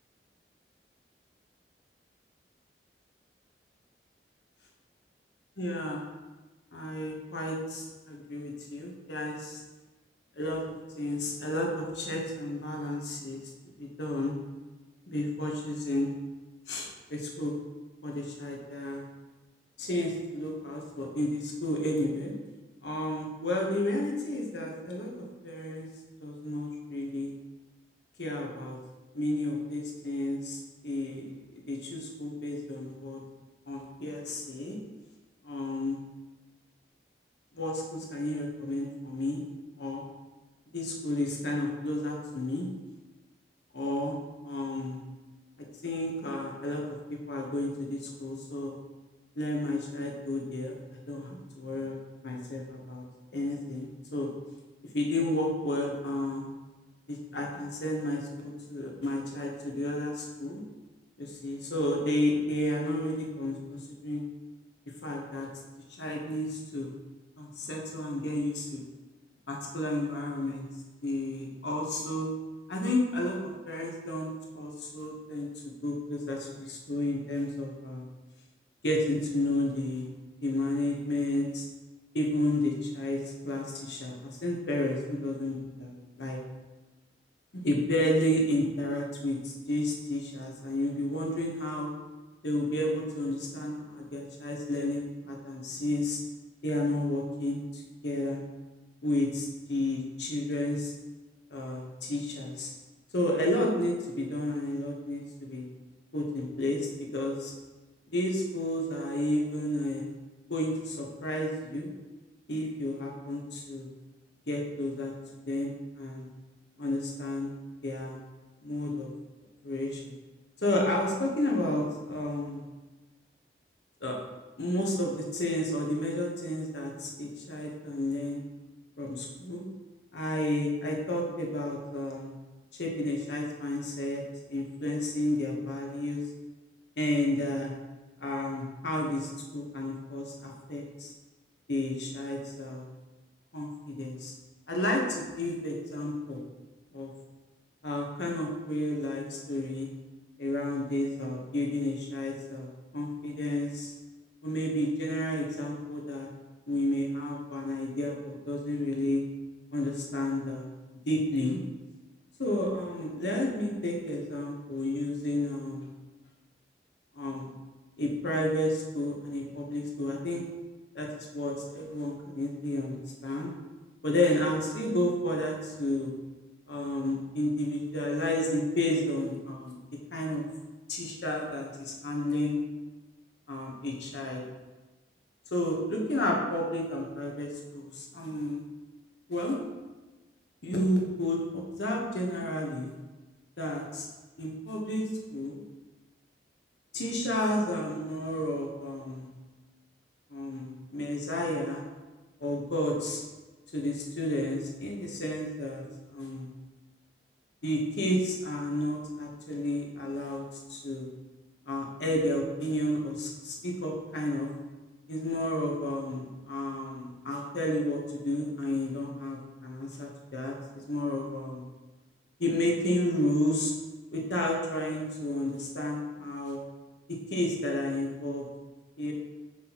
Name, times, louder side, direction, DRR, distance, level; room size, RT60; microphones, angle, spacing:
voice 1, 5.6-6.0 6.7-9.6 10.4-13.4 13.8-14.4 15.1-16.1 16.7-17.6 18.0-19.0 19.8-22.3 22.8-25.9 26.2-27.3 28.2-28.8 29.1-31.4 31.7-33.2 33.7-34.8 35.4-36.0 37.5-39.4 39.8-40.0 40.7-42.7 43.7-44.1 44.4-45.0 45.8-46.8 47.1-48.7 49.3-50.8 51.1-52.0 52.2-53.0 53.3-54.3 54.9-56.5 57.1-60.6 61.2-64.2 65.0-65.5 66.0-66.9 67.4-68.8 69.5-70.7 71.0-72.3 72.7-74.3 74.5-78.0 78.8-80.1 80.4-81.7 82.1-86.4 87.5-91.9 92.4-96.2 96.6-98.4 99.0-100.9 101.5-102.7 103.1-105.6 106.1-107.5 108.1-110.1 110.5-111.9 112.5-113.9 114.5-115.1 115.5-116.3 116.8-117.5 117.8-118.2 118.6-119.1 119.6-120.1 120.6-122.6 124.0-124.1 124.6-128.4 129.0-129.6 130.1-132.3 132.8-134.2 134.5-136.2 137.0-137.7 138.2-141.1 141.7-142.9 143.5-144.3 144.7-146.4 146.9-147.1 147.8-149.9 150.4-153.9 154.4-156.3 156.7-159.2 159.7-160.7 161.1-161.6 162.4-165.9 167.1-167.5 168.0-170.4 170.9-173.5 174.0-176.1 176.7-179.7 180.1-180.5 180.9-182.6 183.5-184.4 185.5-188.6 189.3-189.6 190.6-192.9 193.6-194.1 194.4-195.6 196.9-199.3 200.3-201.8 202.4-203.2 203.7-206.5 207.6-211.1 211.7-214.5 215.1-220.5 220.9-221.6 222.4-223.7 224.1-226.6 227.3-228.5 229.0-229.1, left 1 dB, 80° left, -1 dB, 1.2 m, -31 dB
6.0 x 5.8 x 3.0 m, 1.2 s
head